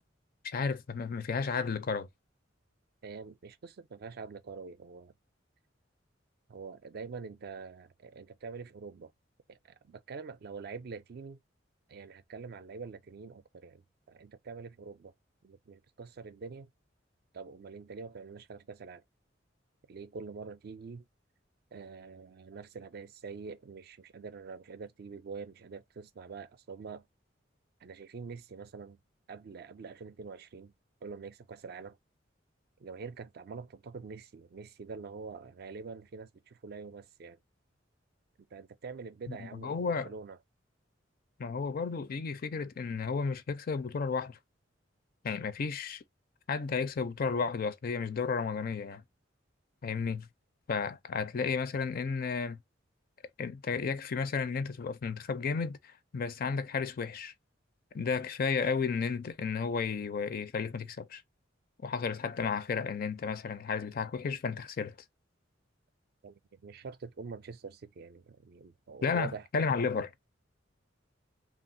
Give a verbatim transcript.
مش عارف، ما ما فيهاش عدل كروي. هي مش قصة ما فيهاش عدل كروي. هو هو دايما انت انت بتعمل ايه في اوروبا؟ بتكلم لو لعيب لاتيني، يعني هتكلم عن اللعيبه اللاتينيين اكتر. يعني انت بتعمل ايه في اوروبا؟ مش بتكسر الدنيا؟ طب امال انت ليه ما بتعملناش حاجه في كاس العالم؟ ليه كل مره تيجي آه نفس الاداء السيء؟ مش مش قادر مش قادر تجيب اجوان، مش قادر تصنع بقى. اصل هما احنا شايفين ميسي مثلا قبل قبل ألفين واتنين وعشرين، قبل ما يكسب كاس العالم، الجماهير كانت عماله بتنتقد ميسي. ميسي ده اللي هو غالبا في ناس بتشوفه لا يمس يعني. انت انت بتعمل البدع يا عم ما في هو برشلونه. ما هو برضو يجي فكرة إن هو مش هيكسب البطولة لوحده. يعني مفيش حد هيكسب البطولة لوحده، أصل هي مش دورة رمضانية يعني. فاهمني؟ فهتلاقي مثلا إن أنت يكفي مثلا إن أنت تبقى في منتخب جامد بس عندك حارس وحش، ده كفاية قوي إن أنت إن هو ي- يخليك ما تكسبش. وحصلت حتى مع فرق إن أنت مثلا الحارس بتاعك وحش فأنت خسرت. يعني مش شرط تقول مانشستر سيتي يعني يعني لا، هو أنا واضح بتكلم عن كمان. الليفر.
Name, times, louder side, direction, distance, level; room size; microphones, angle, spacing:
voice 1, 0.4-2.1 39.3-40.1 41.4-44.4 45.2-46.0 46.5-49.0 49.8-50.3 50.7-52.6 53.4-57.3 57.9-61.2 61.8-65.0 69.0-70.1, left 5 dB, 50° left, 0.4 m, -33 dB
voice 2, 3.0-5.1 6.5-9.1 9.5-11.4 11.9-13.8 14.1-15.1 15.4-16.7 17.3-19.0 19.9-21.1 21.7-27.0 27.8-29.0 29.3-30.7 31.0-32.0 32.8-37.4 38.4-40.4 66.2-69.4, right 4 dB, 55° right, 0.4 m, -45 dB
3.0 x 2.4 x 2.5 m
head